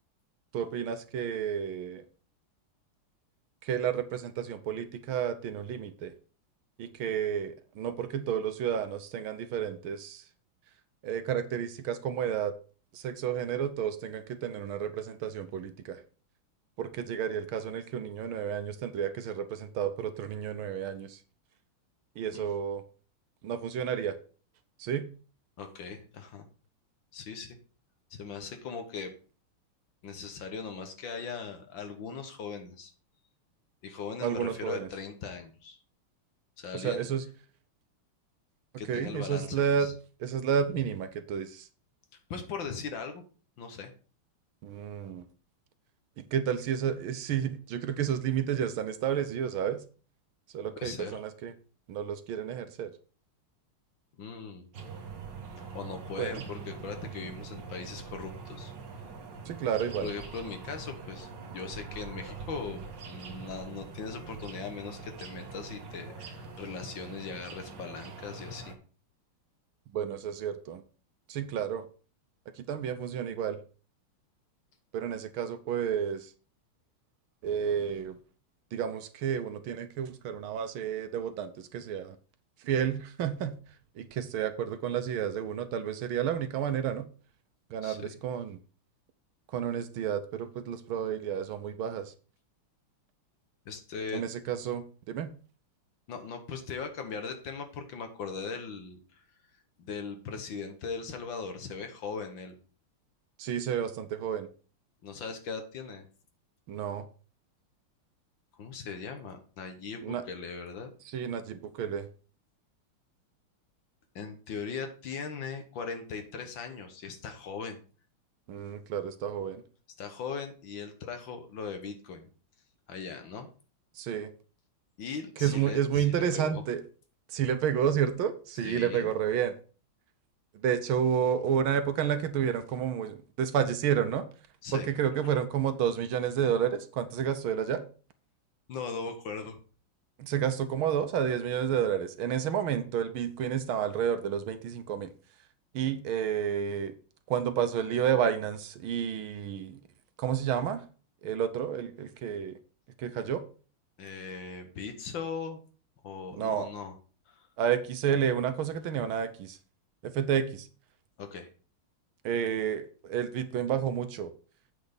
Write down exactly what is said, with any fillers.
¿Tú opinas que, que la representación política tiene un límite y que no porque todos los ciudadanos tengan diferentes eh, características como edad, sexo o género, todos tengan que tener una representación política? Porque llegaría el caso en el que un niño de nueve años tendría que ser representado por otro niño de nueve años y eso no funcionaría, ¿sí? Ok, ajá. Sí, sí. Se me hace como que necesario nomás que haya algunos jóvenes. Y jóvenes me Algunos refiero de jóvenes. treinta años. O sea, O sea, alguien eso es, que ok, tenga el esa es balance, la edad, pues. esa es la edad mínima que tú dices. Pues por decir algo, no sé. Mm, ¿Y qué tal si esa, eh, sí, yo creo que esos límites ya están establecidos, ¿sabes? Solo que Puede hay ser. personas que no los quieren ejercer. Mm, O no pueden, Bueno, porque acuérdate que vivimos en países corruptos. sí, claro, Por igual. ejemplo, en mi caso, pues yo sé que en México no, no tienes oportunidad a menos que te metas y te relaciones y agarres palancas y así. Bueno, eso es cierto. Sí, claro. Aquí también funciona igual. Pero en ese caso, pues, eh, digamos que uno tiene que buscar una base de votantes que sea fiel y que esté de acuerdo con las ideas de uno. Tal vez sería la única manera, ¿no? Ganarles Sí. con, con honestidad, pero pues las probabilidades son muy bajas. En Este, ese caso, dime. no, no, pues te iba a cambiar de tema porque me acordé del, del presidente de El Salvador. Se ve joven él. Sí, se ve bastante joven. ¿No sabes qué edad tiene? No. ¿Cómo se llama? Nayib Na- Bukele, ¿verdad? sí, Nayib Bukele. En teoría tiene cuarenta y tres años y está joven. Mm, claro, está joven. Está joven y él trajo lo de Bitcoin allá, ¿no? Sí. Y Que es sí muy, es le, muy sí le pegó. interesante. Sí le pegó, ¿cierto? Sí, le pegó Sí, re bien. De hecho, hubo, hubo una época en la que tuvieron como muy... desfallecieron, ¿no? sí. Porque creo que fueron como dos millones de dólares. ¿Cuánto se gastó él allá? No, no me acuerdo. Se gastó como dos a diez millones de dólares. En ese momento el Bitcoin estaba alrededor de los veinticinco mil. Y eh, cuando pasó el lío de Binance y... ¿Cómo se llama? El otro, el, el que, el que cayó. Eh, Bitso o... No, No, no. A X L, una cosa que tenía una X. F T X. Ok. Eh, el Bitcoin bajó mucho.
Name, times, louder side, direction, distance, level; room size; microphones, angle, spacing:
voice 1, 0.5-2.0 3.6-6.1 6.8-10.2 11.0-12.5 12.9-16.0 16.8-21.2 22.2-22.8 23.4-24.2 24.8-25.1 34.2-34.9 36.7-37.2 38.9-39.9 40.2-41.7 44.6-45.2 46.2-49.8 50.5-51.5 51.9-52.9 56.2-56.4 59.5-60.1 69.9-70.8 71.3-71.8 72.6-73.6 74.9-76.3 77.4-78.2 78.7-82.1 82.6-83.5 84.0-87.1 87.7-88.6 89.5-92.1 94.1-95.3 103.4-104.5 106.7-107.0 110.0-110.2 111.1-112.1 118.5-119.6 124.0-124.3 125.4-126.8 127.3-129.5 130.6-134.3 134.7-137.8 140.2-145.1 145.7-146.9 147.3-149.8 150.2-150.8 151.2-152.6 153.0-153.4 156.4-156.7 157.6-159.6 160.0-160.7 162.2-164.3, right 8 dB, 75° right, 1.6 m, -30 dB
voice 2, 25.6-26.5 27.1-27.6 28.1-29.1 30.0-32.9 33.8-35.8 36.6-37.1 38.8-39.9 42.3-43.2 43.6-43.9 50.8-51.2 54.2-54.7 55.6-58.7 60.0-68.7 87.8-88.0 93.7-94.2 96.1-99.3 99.8-102.6 105.0-106.0 108.6-110.9 114.2-117.8 120.0-122.3 122.9-123.5 125.0-126.6 128.6-129.1 134.6-134.9 138.7-139.6 154.0-155.6 156.0-156.9 157.3-157.5 161.2-161.5, left 5 dB, 65° left, 1.9 m, -39 dB
sound 1, 54.7-68.7, right 5 dB, 60° right, 1.7 m, -44 dB
8.4 x 6.1 x 5.1 m
omnidirectional pair, 2.4 m